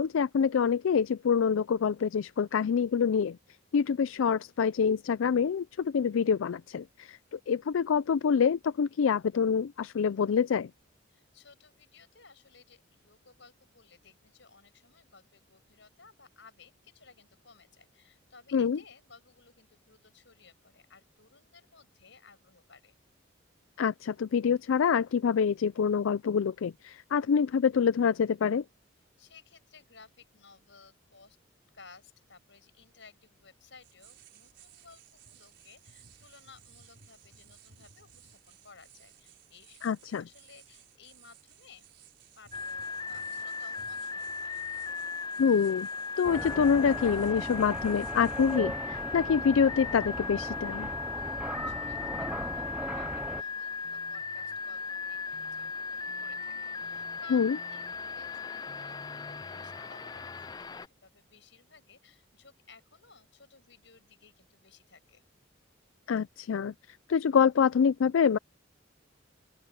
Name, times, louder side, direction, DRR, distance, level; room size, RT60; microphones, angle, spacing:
voice 1, 0.0-3.4 3.7-10.7 18.5-18.8 23.8-28.6 39.8-40.2 45.4-45.9 46.2-50.9 57.3-57.6 66.1-66.7 67.1-68.4, left 6 dB, 85° left, 0.4 m, -26 dB
voice 2, 11.1-23.0 29.2-31.4 31.7-39.9 40.2-41.9 42.4-44.7 51.6-65.2, left 5 dB, 65° left, 6.1 m, -57 dB
sound 1, 32.2-50.6, right 8 dB, 60° right, 5.8 m, -59 dB
sound 2, 42.5-60.9, left 5 dB, 20° left, 0.4 m, -37 dB
sound 3, 46.2-53.4, right 1 dB, 5° right, 0.7 m, -38 dB
open air
head